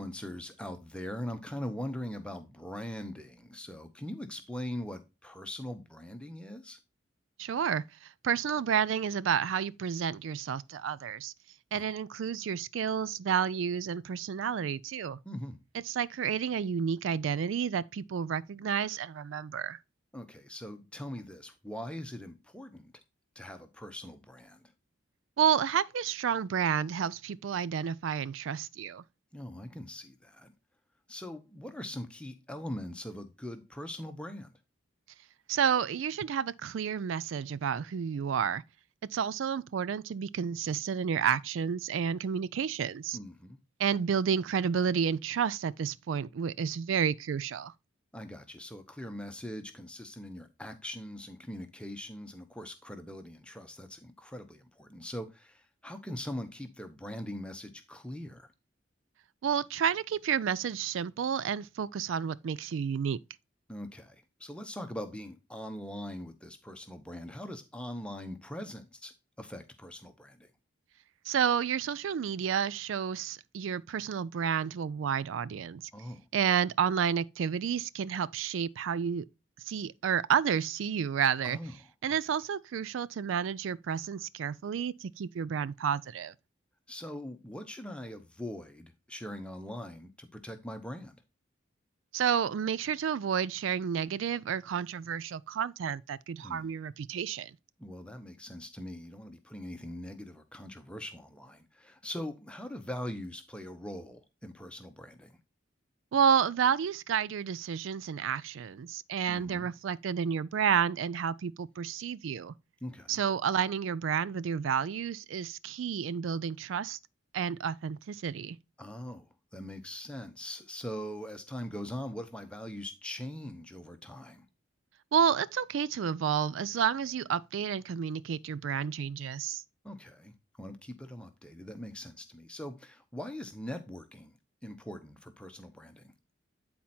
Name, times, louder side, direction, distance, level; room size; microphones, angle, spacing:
voice 1, 0.0-6.8 11.7-11.9 15.2-15.6 20.1-22.9 23.3-24.7 29.3-30.5 31.1-34.5 43.1-43.6 48.1-58.5 63.7-70.5 75.9-76.3 81.4-81.8 86.9-91.2 96.4-96.7 97.8-105.4 109.3-109.7 112.8-113.2 118.8-124.4 129.8-134.4 134.6-136.1, left 1 dB, 5° left, 0.8 m, -42 dB
voice 2, 7.4-11.3 11.7-15.2 15.8-19.8 25.4-29.0 35.5-38.6 39.1-43.2 43.8-47.7 59.4-63.2 71.3-75.9 76.3-79.3 79.7-81.6 82.0-86.3 92.1-97.5 106.1-112.5 113.1-117.0 117.3-118.6 125.1-129.6, right 7 dB, 75° right, 0.4 m, -30 dB
9.3 x 4.2 x 4.2 m
head